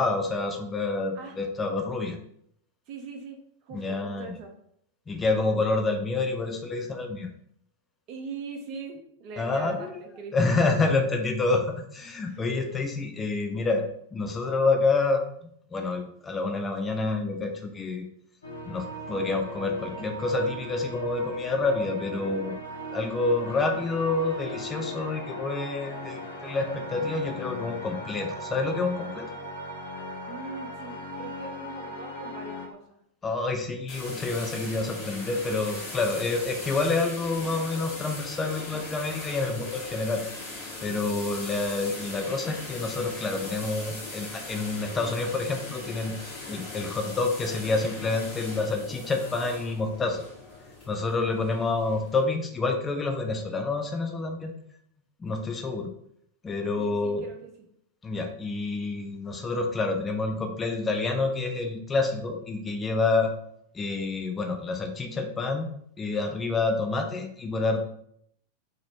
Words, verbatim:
Ah, o sea, súper Ah, de esta rubia. sí, sí, sí, justo, justo Ya. eso. Y queda como color de almíbar y por eso le dicen almíbar. Y sí, le, le Ah, armaste, Cristian. lo entendí todo. Oye, Stacy, eh, mira, nosotros acá, bueno, a la una de la mañana yo cacho que nos podríamos comer cualquier cosa típica así como de comida rápida, pero algo rápido, delicioso y que puede cumplir las expectativas, yo creo que un completo. ¿Sabes lo que es un completo? Mm, sí, creo que es un hot dog con varias cosas. Ay, sí, mucha yo pensé que te iba a sorprender, pero claro, es, es que igual es algo más o menos transversal en Latinoamérica y en el mundo en general. Pero la, la cosa es que nosotros, claro, tenemos, en, en Estados Unidos, por ejemplo, tienen el, el hot dog que sería simplemente la salchicha, el pan y mostaza. Nosotros le ponemos toppings, igual creo que los venezolanos hacen eso también, no estoy seguro. Sí, sí, Pero creo que sí. ya, y nosotros, claro, tenemos el completo italiano que es el clásico y que lleva, eh, bueno, la salchicha, el pan, eh, arriba tomate y por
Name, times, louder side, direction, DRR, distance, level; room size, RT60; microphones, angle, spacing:
voice 1, 0.0-2.2 3.7-4.3 5.1-7.3 9.4-9.9 10.3-13.8 14.1-15.2 15.7-18.0 18.7-22.6 22.9-29.3 33.2-40.2 40.8-50.3 50.9-54.5 55.2-55.9 56.4-57.3 58.0-63.3 63.7-65.7 66.0-67.8, left 3 dB, 15° left, 4 dB, 0.4 m, -28 dB
voice 2, 2.9-4.5 8.1-10.3 12.2-12.4 12.7-12.9 30.3-33.0 56.8-57.7, right 4 dB, 40° right, 3 dB, 0.6 m, -41 dB
sound 1, 18.4-32.7, equal, 75° left, 0.8 m, -38 dB
sound 2, 33.9-52.2, left 2 dB, 40° left, 1.2 m, -39 dB
2.9 x 2.5 x 3.1 m, 0.70 s
figure-of-eight pair, 90°, 0 cm